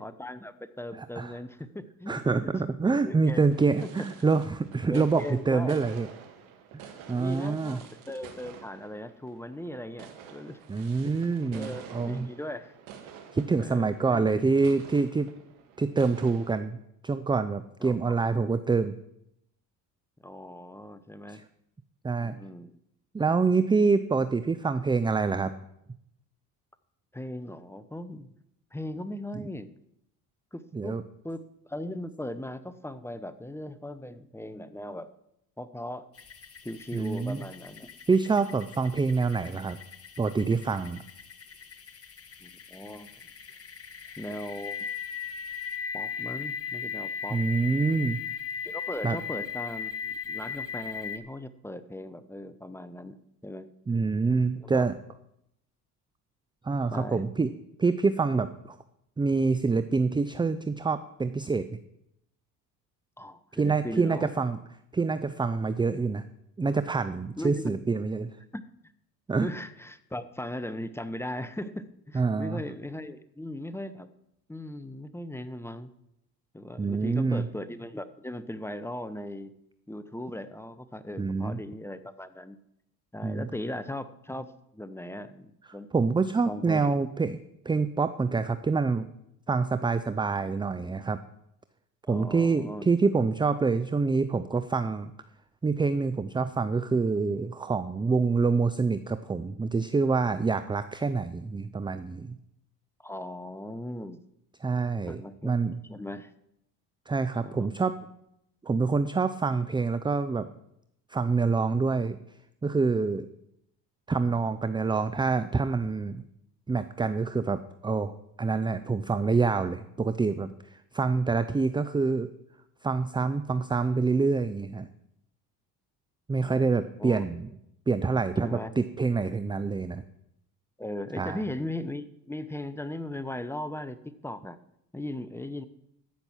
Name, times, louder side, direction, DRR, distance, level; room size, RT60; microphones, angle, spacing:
voice 1, 0.0-2.5 3.0-3.4 3.8-3.9 4.9-5.8 7.1-10.8 11.1-12.7 13.6-14.4 17.8-18.2 20.2-21.4 22.2-22.8 27.1-28.3 28.7-29.7 30.5-35.1 35.6-36.0 36.6-37.9 42.4-43.1 44.2-44.9 45.9-47.4 48.6-53.2 53.4-53.7 54.5-54.8 56.9-57.3 63.2-64.3 67.4-67.8 68.5-68.6 69.4-74.1 74.5-75.9 76.5-79.5 79.9-82.6 83.1-85.9 86.5-87.0 92.0-92.9 103.0-104.2 105.0-106.3 107.4-107.7 126.4-126.7 127.0-127.3 128.4-128.7 130.8-134.0 134.2-134.6 134.9-135.7, left 1 dB, 5° left, 13 dB, 0.8 m, -38 dB
voice 2, 1.0-1.3 2.1-6.1 6.7-7.8 10.7-12.3 13.3-15.3 15.8-16.8 17.0-18.9 21.3-21.4 22.0-22.4 23.1-25.5 29.3-29.4 30.7-31.0 36.9-37.4 38.1-39.8 40.2-41.0 47.3-48.2 49.0-49.2 53.9-54.9 56.6-57.5 57.8-58.8 59.2-61.7 63.5-64.6 64.9-66.2 66.6-68.3 69.3-69.5 72.1-72.6 76.8-77.4 81.2-81.6 83.2-83.5 85.9-87.4 87.7-89.1 89.5-91.2 92.1-95.1 95.6-102.4 104.6-105.8 107.1-108.0 108.6-110.5 111.1-112.2 112.6-113.3 114.1-116.2 116.7-118.1 118.4-122.3 122.8-124.9 126.3-127.5 127.9-130.0 131.2-131.4, right 4 dB, 10° right, 12 dB, 0.4 m, -26 dB
Firework New Years Eve, 3.5-16.5, right 8 dB, 70° right, 1.9 m, -48 dB
sound 1, 36.2-51.2, left 7 dB, 30° left, 1.4 m, -38 dB
14.0 x 6.0 x 7.4 m, 0.79 s
hypercardioid pair, 70°, 50 cm